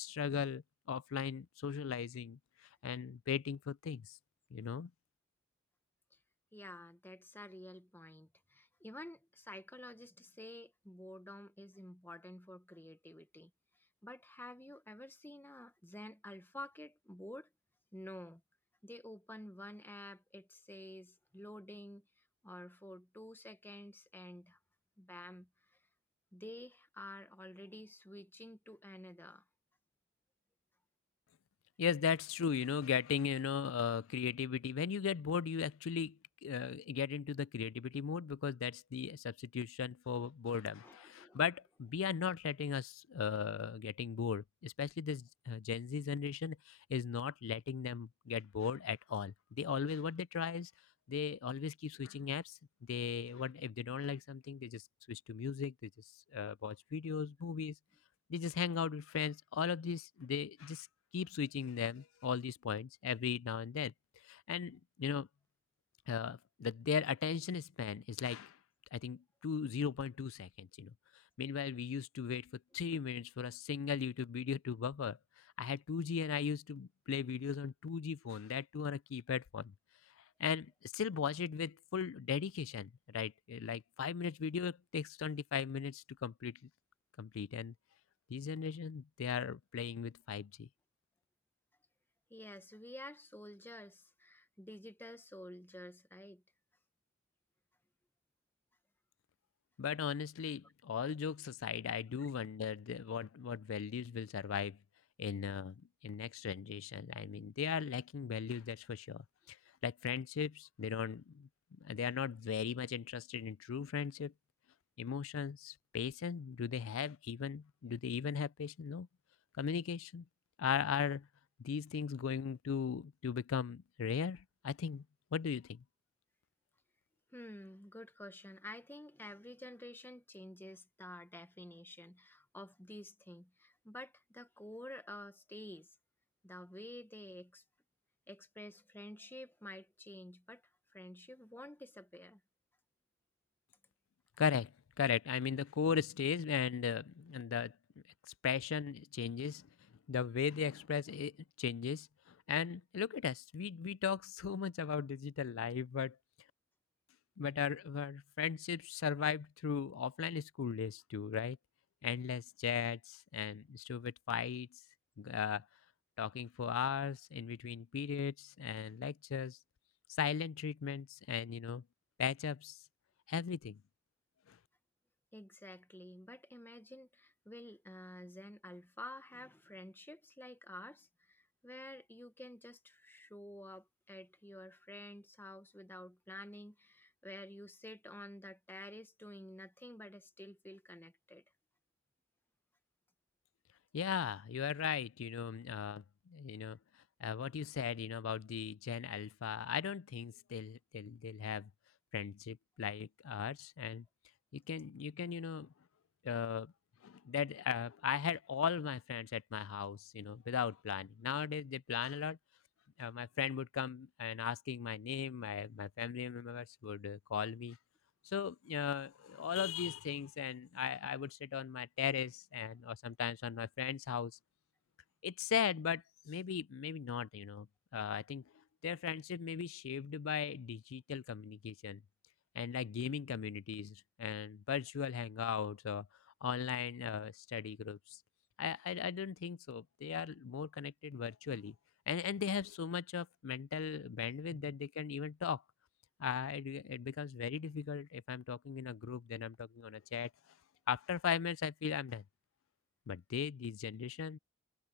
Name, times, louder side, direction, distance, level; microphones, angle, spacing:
voice 1, 0.0-2.4 2.8-4.2 4.5-4.9 31.8-36.2 36.4-50.7 51.1-52.6 52.9-55.9 56.3-57.7 58.3-60.9 61.1-63.9 64.3-65.3 66.1-68.6 68.9-70.9 71.4-75.2 75.6-79.7 80.4-86.6 87.2-87.7 88.3-90.7 99.8-104.8 105.2-105.8 106.0-109.6 109.8-111.5 111.8-114.3 115.0-119.1 119.6-120.2 120.6-121.3 121.6-125.0 125.3-125.8 144.4-144.7 145.0-147.7 148.4-149.7 150.1-151.3 151.6-156.2 157.4-161.6 162.0-164.7 165.2-165.6 166.2-169.6 170.2-171.8 172.2-172.8 173.3-173.8 174.5-174.6 193.9-196.8 197.2-201.7 202.1-204.1 204.5-205.7 206.2-206.7 207.0-212.4 213.0-217.8 218.3-224.3 225.2-227.7 227.9-228.4 228.8-232.0 232.6-236.1 236.4-238.2 238.6-241.7 242.1-245.6 246.2-250.3 250.9-252.2 253.1-254.4, left 7 dB, 80° left, 0.4 m, -37 dB
voice 2, 6.5-13.5 13.8-17.5 17.9-18.4 18.8-22.0 22.4-24.6 25.0-25.5 26.3-29.4 40.8-41.4 92.3-96.4 127.3-135.9 136.4-137.6 138.3-140.6 140.9-142.4 175.3-191.4 244.5-244.8, left 1 dB, 10° left, 1.1 m, -51 dB
head